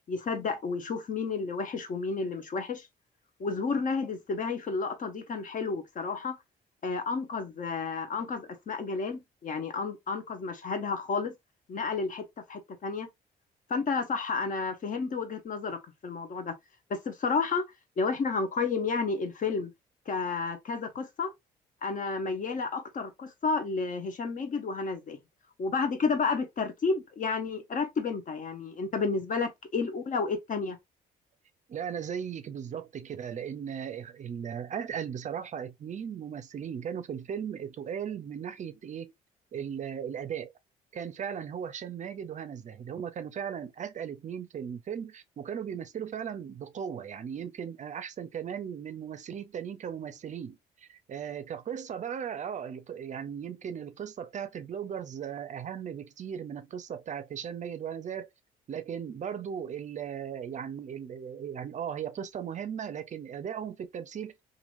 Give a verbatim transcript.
يصدق ويشوف مين اللي وحش ومين اللي مش وحش. وظهور ناهد السباعي في اللقطة دي كان حلو بصراحة. آه أنقذ آه أنقذ أسماء جلال، يعني أنقذ مشهدها خالص، نقل الحتة في حتة تانية. فأنت صح، أنا فهمت وجهة نظرك في الموضوع ده. بس بصراحة لو إحنا هنقيم يعني الفيلم ككذا قصة، أنا ميالة أكتر قصة لهشام ماجد وهنا الزاهد، وبعد كده بقى بالترتيب يعني رتب أنت، يعني أنت بالنسبة لك إيه الأولى وإيه التانية؟ لا انا زيك بالظبط كده، لان اتقل بصراحه اتنين ممثلين كانوا في الفيلم تقال من ناحيه ايه الاداء، كان فعلا هو هشام ماجد وهنا الزاهد، هم كانوا فعلا اتقل اتنين في الفيلم، وكانوا بيمثلوا فعلا بقوه، يعني يمكن احسن كمان من الممثلين التانيين كممثلين. آه كقصه بقى اه يعني يمكن القصه بتاعت البلوجرز اهم بكتير من القصه بتاعت هشام ماجد وهنا الزاهد، لكن برضو ال يعني ال يعني اه هي قصه مهمه، لكن ادائهم في التمثيل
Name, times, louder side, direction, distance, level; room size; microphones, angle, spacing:
voice 1, 0.1-2.9 3.4-6.4 6.8-11.3 11.7-13.1 13.7-16.5 16.9-17.7 18.0-19.7 20.1-21.3 21.8-25.2 25.6-30.8, left 4 dB, 50° left, 0.9 m, -31 dB
voice 2, 31.7-39.1 39.5-40.5 40.9-58.3 58.7-64.3, right 8 dB, 45° right, 0.4 m, -37 dB
2.9 x 2.6 x 2.4 m
supercardioid pair, 60°, 18 cm